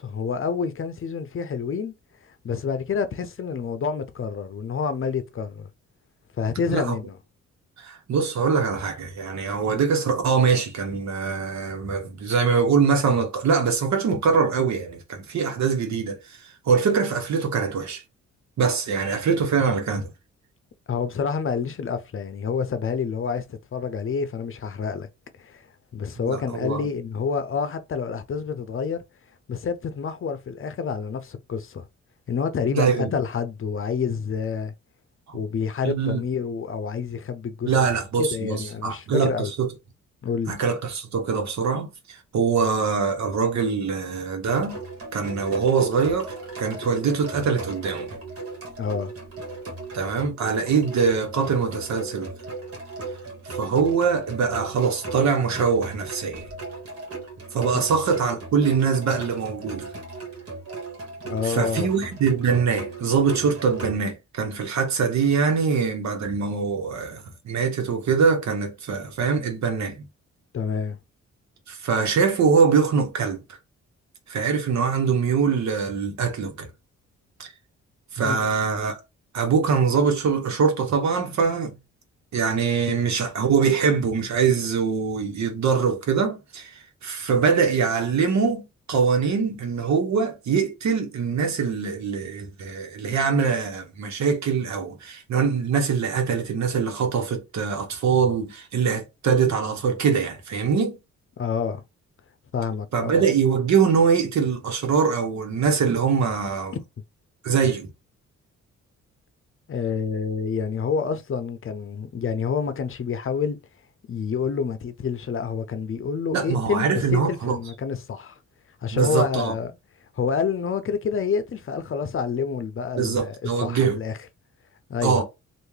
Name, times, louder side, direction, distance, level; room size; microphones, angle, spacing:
voice 1, 0.0-1.9 2.4-5.7 6.4-7.1 20.9-25.1 25.4-25.6 25.9-29.0 29.5-31.8 32.3-34.7 35.3-37.9 38.2-39.5 40.2-40.5 48.8-49.1 57.7-57.8 61.2-61.9 70.5-71.0 78.2-78.5 101.4-101.8 102.5-103.2 109.7-113.6 114.1-118.4 118.8-119.7 120.1-124.1 124.9-125.2, left 6 dB, 45° left, 0.6 m, -28 dB
voice 2, 7.8-16.4 16.6-18.0 18.6-20.1 26.2-26.9 32.7-33.1 35.3-35.4 35.8-36.2 37.6-39.7 40.5-44.8 45.1-48.1 49.9-52.3 53.5-56.5 57.5-59.9 61.4-70.0 71.7-73.6 74.3-76.7 77.4-77.5 78.1-79.0 79.3-81.8 82.3-101.0 102.9-106.8 107.4-107.9 116.3-117.6 118.9-119.5 123.0-124.0 125.0-125.2, right 5 dB, 70° right, 1.2 m, -23 dB
sound 1, 44.5-64.0, right 3 dB, 55° right, 1.7 m, -37 dB
3.4 x 2.5 x 3.2 m
cardioid pair, 85°, 29 cm